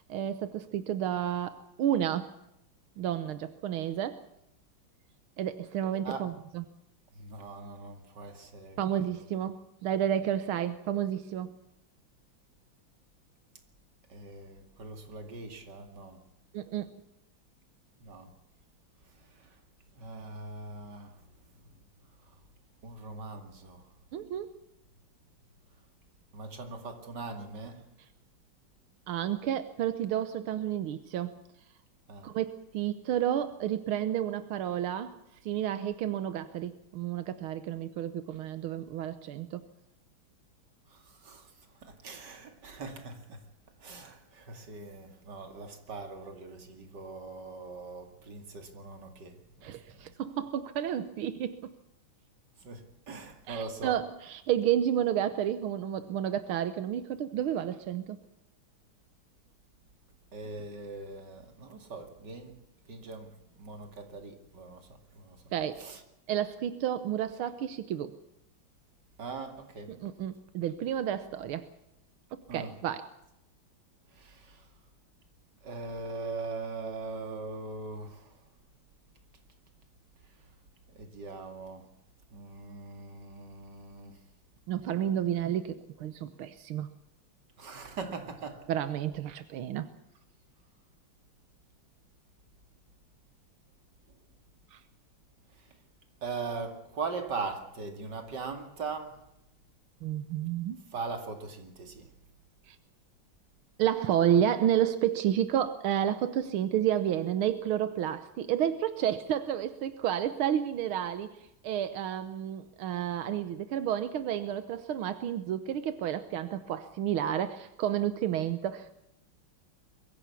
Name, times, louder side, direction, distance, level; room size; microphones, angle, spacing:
voice 1, 0.1-2.3 3.0-4.2 5.4-6.6 8.8-11.5 16.5-16.9 24.1-24.5 29.1-31.4 32.2-35.1 35.4-39.6 49.6-51.7 53.5-58.2 65.5-65.8 66.3-68.1 69.9-71.7 72.5-73.1 84.7-86.9 88.7-89.9 94.7-94.8 100.0-100.8 102.7-102.8 103.8-111.4 111.6-118.9, right 10 dB, 90° right, 1.8 m, -31 dB
voice 2, 7.1-9.2 14.1-16.2 18.0-18.3 19.3-19.6 19.9-21.2 22.3-22.4 22.8-23.9 26.3-27.9 32.1-32.3 40.9-41.5 41.8-43.4 43.8-50.1 52.6-54.0 60.3-62.6 62.9-65.4 65.8-66.0 69.2-70.0 72.5-72.8 74.1-74.7 75.6-78.3 80.9-81.9 82.3-84.2 87.6-88.7 96.2-99.2 100.9-102.1, right 4 dB, 55° right, 2.9 m, -41 dB
23.0 x 15.0 x 8.4 m
omnidirectional pair, 2.3 m